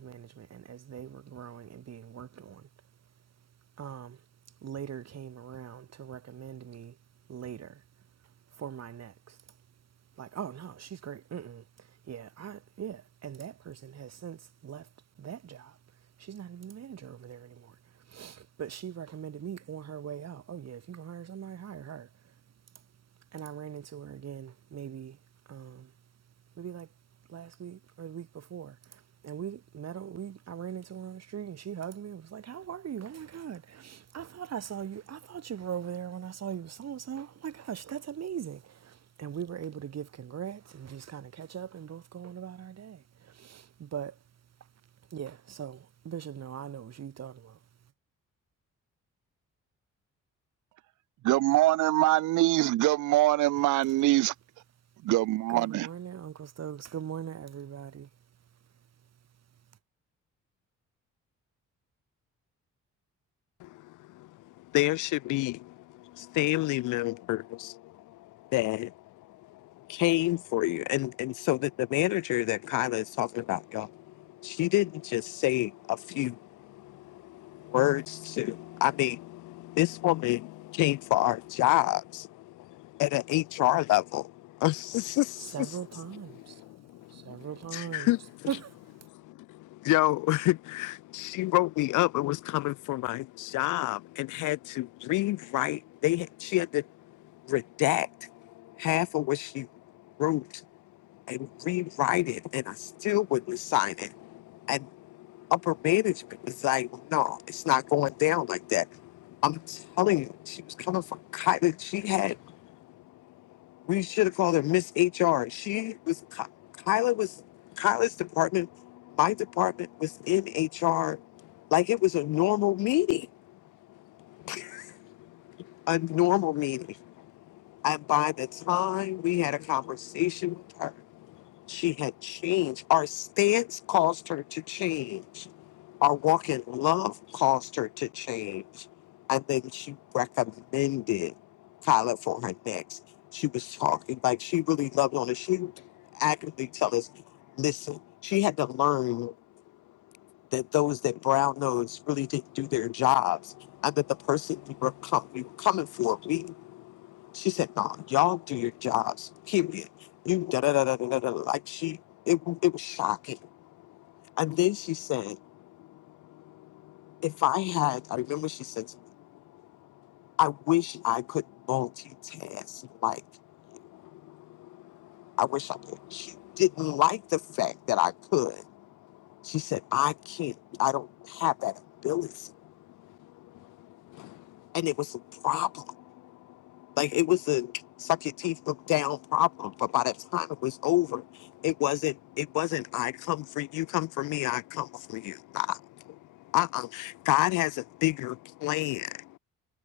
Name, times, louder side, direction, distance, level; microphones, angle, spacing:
voice 1, 0.0-2.7 3.4-3.5 3.8-7.0 7.2-9.7 10.1-22.9 23.3-26.0 26.4-44.2 44.6-44.7 45.1-47.7 54.0-54.1 55.5-58.1 85.4-86.7 87.1-88.1 88.5-89.1, right 9 dB, 60° right, 7.5 m, -41 dB
voice 2, 51.2-54.3 55.0-55.9, right 16 dB, 75° right, 0.7 m, -24 dB
voice 3, 63.6-64.3 64.6-68.9 69.3-85.5 86.7-87.4 87.7-88.2 89.1-96.9 97.4-99.7 100.2-100.6 101.1-112.8 113.6-123.3 124.3-138.9 139.3-141.3 141.8-143.0 143.3-147.2 147.6-149.3 150.5-162.0 162.3-163.5 164.4-169.1 170.4-173.2 173.7-178.9 179.4-182.7 183.2-196.2 196.4-199.4, left 18 dB, 85° left, 0.7 m, -29 dB
cardioid pair, 90°, 30 cm